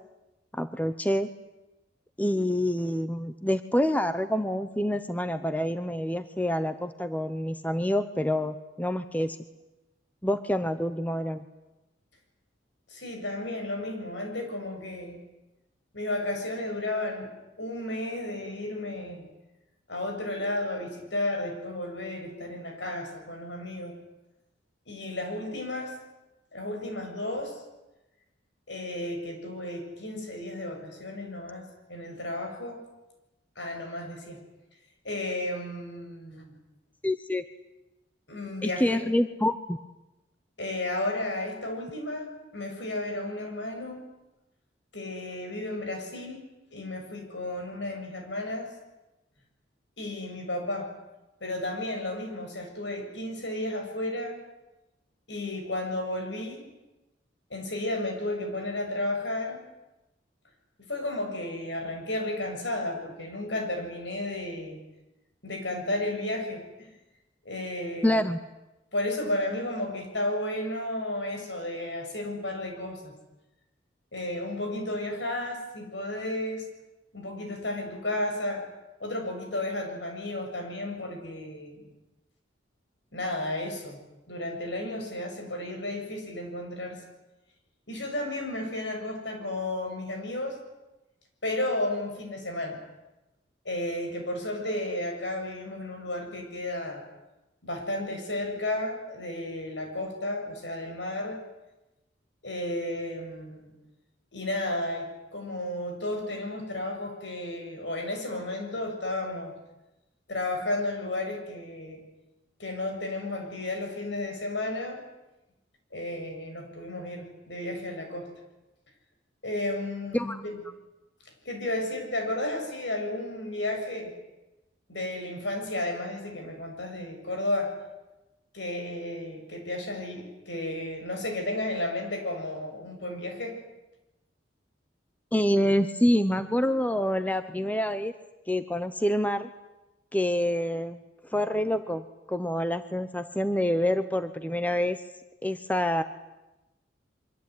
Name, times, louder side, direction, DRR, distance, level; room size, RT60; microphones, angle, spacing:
voice 1, 0.5-1.3 2.2-9.4 10.2-11.4 37.0-37.4 38.6-39.8 68.0-68.4 120.1-120.4 135.3-138.1 138.5-139.5 140.1-141.0 141.3-145.0 145.4-146.0, left 1 dB, 10° left, 10 dB, 0.9 m, -27 dB
voice 2, 12.9-15.2 15.9-17.3 17.6-19.3 19.9-23.9 24.9-26.0 26.5-27.6 28.7-32.8 33.6-34.4 35.0-36.5 38.3-39.1 40.6-44.0 44.9-48.7 50.0-50.9 51.4-54.4 55.3-56.6 57.5-59.6 60.9-64.8 65.4-66.9 67.4-68.2 68.9-73.1 74.1-76.6 77.1-78.6 79.0-81.9 83.1-84.0 84.3-87.0 87.9-90.6 91.4-92.8 93.7-97.0 97.6-101.4 102.4-103.8 104.3-109.5 110.3-112.0 112.6-115.0 115.9-118.3 119.4-120.6 121.5-124.1 124.9-127.7 128.5-133.5, left 1 dB, 70° left, 4 dB, 7.3 m, -33 dB
25.0 x 24.5 x 9.7 m, 1.0 s
head